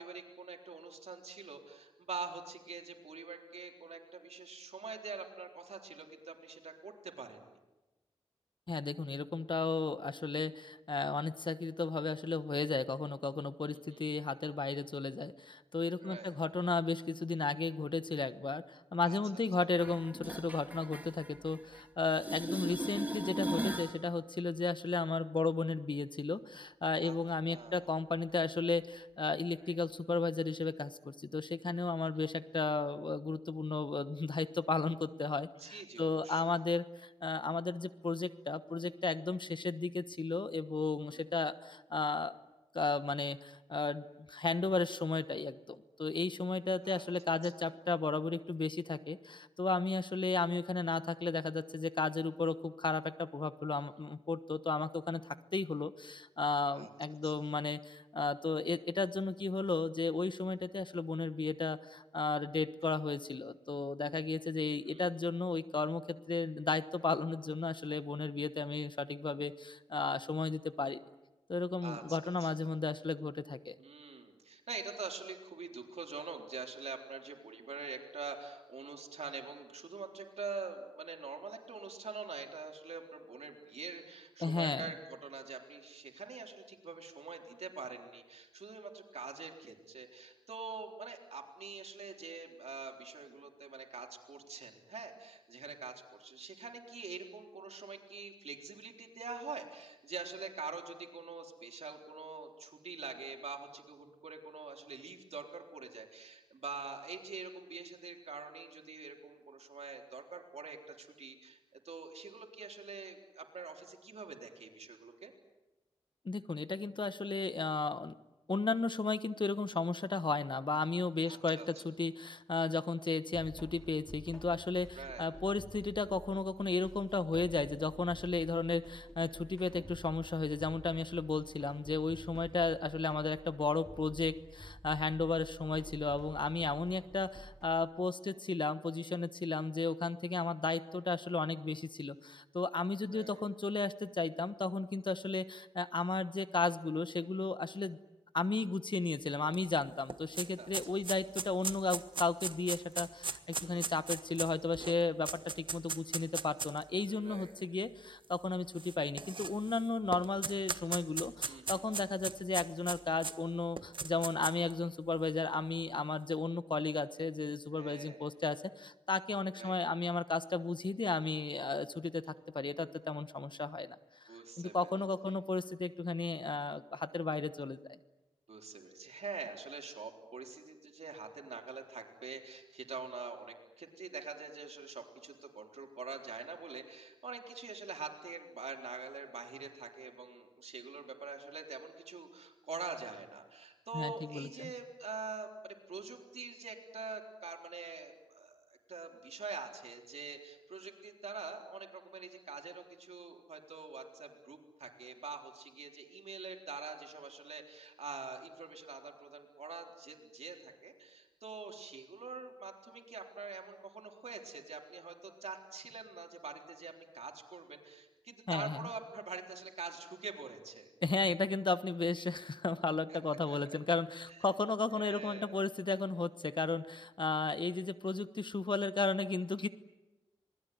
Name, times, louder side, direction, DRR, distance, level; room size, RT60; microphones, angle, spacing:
voice 1, 0.0-7.5 13.7-14.1 16.0-16.3 19.1-19.2 19.6-19.7 27.0-27.2 27.4-27.9 35.6-36.4 41.1-41.2 46.8-47.8 53.7-53.8 56.7-56.9 57.2-57.3 64.8-65.0 71.8-72.7 73.8-111.6 111.8-115.3 121.3-121.8 124.9-125.3 143.1-143.4 150.6-150.7 153.5-153.9 157.1-157.8 161.5-161.8 167.7-168.3 169.6-169.7 174.3-175.0 178.5-220.9 223.1-223.7 224.3-224.4 224.9-225.5, right 4 dB, 80° right, 3 dB, 3.8 m, -45 dB
voice 2, 8.7-42.4 42.7-71.0 71.5-73.7 84.4-84.9 116.2-118.1 118.5-148.0 148.3-172.2 172.5-174.0 174.2-177.8 193.9-194.7 218.5-218.8 221.0-229.7, left 3 dB, 50° left, 13 dB, 1.2 m, -34 dB
sound 1, 19.7-21.8 22.1-24.0 29.7-29.8, right 1 dB, 15° right, 2.0 m, -38 dB
sound 2, 123.3-137.8, equal, 5° left, 2.4 m, -52 dB
sound 3, 149.5-149.6 149.9-156.8 157.6-157.7 158.8-159.8 160.1-163.3 163.8-164.7, right 4 dB, 50° right, 1.2 m, -37 dB
27.0 x 20.5 x 9.4 m, 1.1 s
cardioid pair, 60°, 11 cm